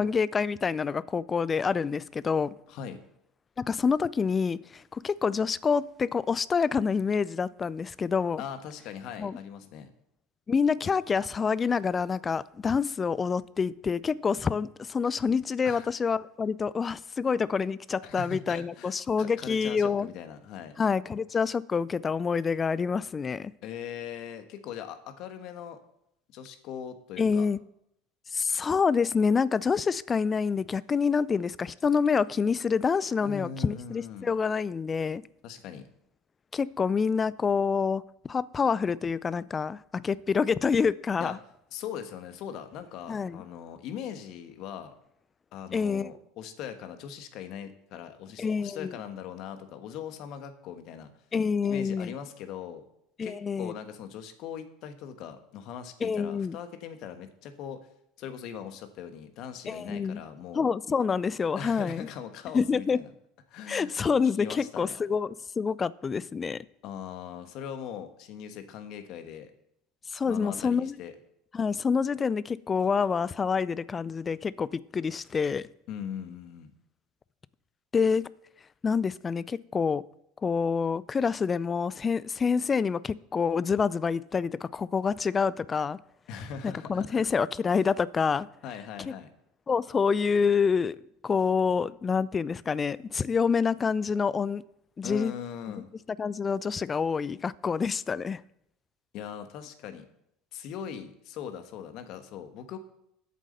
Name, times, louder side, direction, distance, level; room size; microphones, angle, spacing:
voice 1, 0.0-2.5 3.6-8.4 9.2-9.4 10.5-20.1 20.8-23.5 27.2-27.6 28.3-35.2 36.5-38.0 38.3-41.4 43.1-43.4 45.7-46.1 48.4-48.9 51.3-52.1 53.2-53.7 56.0-56.6 59.7-60.2 60.6-62.1 62.5-63.0 63.7-66.7 70.1-71.0 71.5-75.7 77.9-78.3 78.8-80.0 80.4-86.0 86.6-88.5 89.1-89.2 89.7-94.6 95.0-95.3 95.7-95.8 96.2-98.4, left 5 dB, 30° left, 0.5 m, -27 dB
voice 2, 2.7-3.0 8.4-9.9 15.6-15.9 18.0-20.8 23.6-25.8 26.3-27.5 33.2-34.3 35.4-35.9 41.2-41.3 41.7-44.9 45.5-51.1 51.6-52.8 53.2-57.8 58.2-60.7 61.6-63.1 63.5-63.9 64.4-65.0 66.8-69.5 70.2-71.1 75.9-76.7 86.3-87.2 88.6-89.3 95.0-95.9 99.1-100.0 100.5-102.8, left 8 dB, 60° left, 1.3 m, -40 dB
8.5 x 7.4 x 6.6 m
hypercardioid pair, 70°, 0 cm